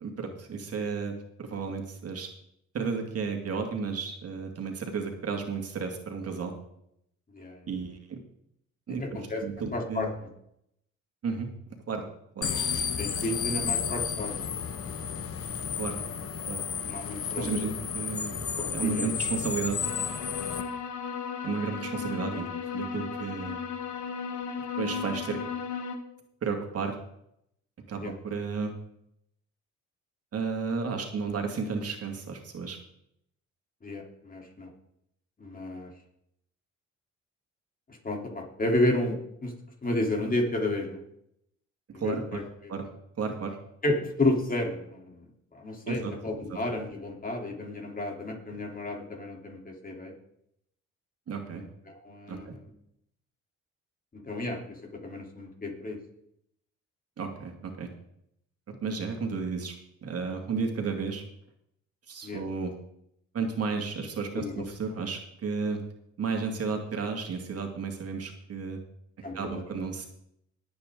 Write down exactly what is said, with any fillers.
Pronto, isso é provavelmente as certeza que é que é ótimo, mas, eh, também de certeza que traz muito stress para um casal Yeah. e e pronto, Acontece, né? aquilo Faz que parte, né? uhum, claro, claro, Tem filhos ainda mais forçado, né? claro, claro. Normalmente Mas pronto, imagino que é uma grande oportunidade. responsabilidade, é uma grande responsabilidade e daquilo que depois vais ter que te preocupar, acaba Yeah. por, eh, ah, acho que não dar assim tanto descanso às pessoas. Yeah. Também acho que não. Mas, mas pronto, opá, é viver um, como se costuma dizer, um dia de cada vez, né? Viver Claro, um dia claro, de cada vez. claro, claro, claro. O que é que o futuro reserva? Não, pá, não sei, até Exato, pode exato. mudar a minha vontade e da minha namorada também, porque a minha namorada também não tem muito essa ideia. Ok, Então, ok, hum, então, yeah, por isso é que eu também não sou muito gay para isso. ok, ok. Pronto, mas é como tu dizes, eh, um dia de cada vez. Yeah, Isso, quanto mais as pessoas sem pensam no dúvida. futuro, acho que mais ansiedade traz e ansiedade também sabemos que acaba por Completamente. não se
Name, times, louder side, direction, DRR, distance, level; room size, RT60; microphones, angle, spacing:
voice 1, 0.0-2.3 2.7-6.5 7.7-8.2 8.9-10.1 11.2-11.5 11.9-12.0 12.4-12.5 15.8-16.0 16.5-16.6 17.4-18.4 18.7-19.9 21.4-22.5 22.7-23.6 24.8-25.4 26.4-27.0 27.9-28.7 30.3-32.8 41.9-42.4 42.7-42.9 43.2-43.6 45.9-46.1 46.5-46.6 51.3-51.6 52.3-52.5 57.2-57.9 58.7-59.8 60.0-61.2 62.1-62.7 63.3-65.8 66.2-68.8 69.3-70.1, right 5 dB, 50° right, 3 dB, 2.3 m, -33 dB
voice 2, 7.3-7.7 9.0-9.4 9.7-10.3 13.0-14.5 16.8-17.7 18.6-19.1 28.0-28.1 33.8-34.7 35.4-35.9 38.0-39.5 39.8-41.0 41.9-42.4 43.8-50.1 51.5-52.6 54.1-56.0 62.2-62.4 64.3-64.5 69.2-69.6, left 1 dB, 30° left, 1 dB, 3.5 m, -32 dB
sound 1, 12.4-20.6, left 7 dB, 50° left, 1.2 m, -32 dB
sound 2, 19.8-26.0, left 6 dB, 70° left, 1.5 m, -35 dB
20.0 x 8.6 x 3.8 m, 0.76 s
cardioid pair, 90°, 30 cm